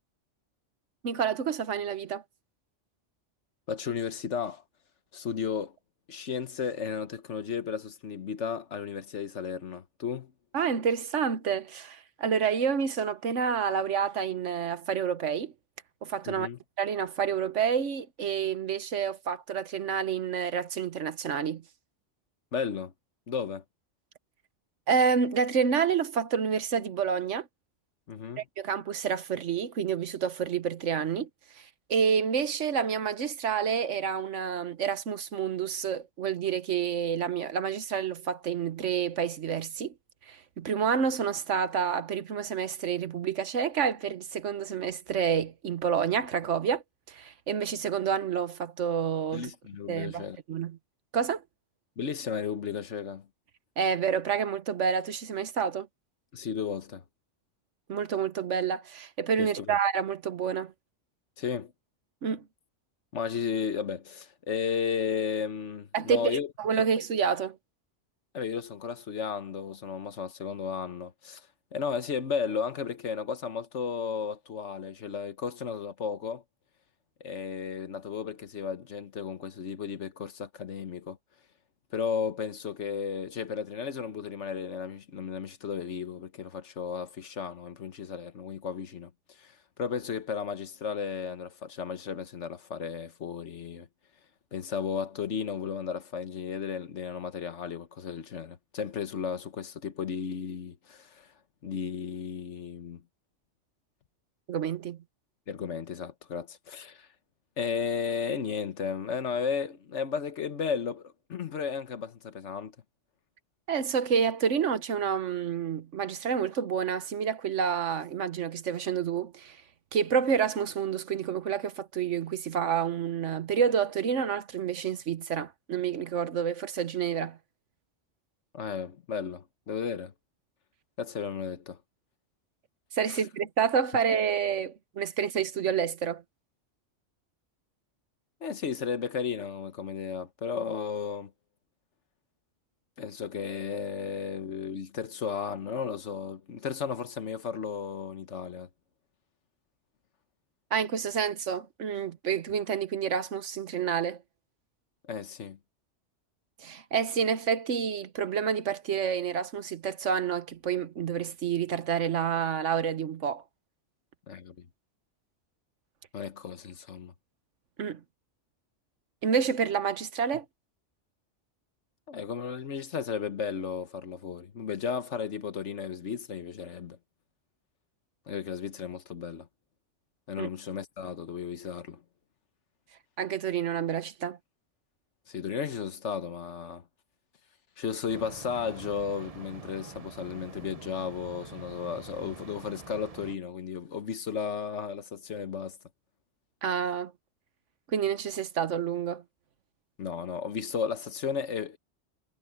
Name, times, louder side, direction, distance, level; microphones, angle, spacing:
voice 1, 1.0-2.2 10.5-15.5 16.0-16.5 16.8-21.6 24.9-27.5 28.4-31.3 31.6-39.9 40.3-46.8 47.1-49.5 49.9-50.8 51.1-51.4 53.8-55.9 57.9-60.7 62.2-62.4 65.9-67.6 104.5-105.0 113.7-119.6 119.9-127.4 132.9-136.2 150.7-154.2 156.6-163.4 167.8-168.0 169.2-170.4 180.4-180.5 183.2-184.4 196.6-197.1 197.9-199.2, right 7 dB, 80° right, 1.4 m, -29 dB
voice 2, 3.7-4.6 5.1-5.7 6.1-10.3 16.2-16.6 22.5-22.9 23.3-23.6 28.1-28.4 49.3-50.4 52.0-53.3 56.3-57.0 59.4-59.8 61.4-61.7 63.1-66.5 68.3-76.4 77.2-81.2 81.9-89.1 89.4-93.9 94.5-101.3 101.6-103.0 105.5-107.1 107.6-112.7 128.5-130.1 131.0-131.8 133.1-133.2 138.4-141.3 143.0-148.7 155.1-155.6 164.3-164.7 166.1-167.1 172.1-177.0 178.3-179.5 180.3-182.0 185.3-186.8 187.8-195.8 200.0-201.8, left 6 dB, 75° left, 1.4 m, -34 dB
sound 1, 188.1-193.4, right 5 dB, 35° right, 0.8 m, -46 dB
omnidirectional pair, 1.2 m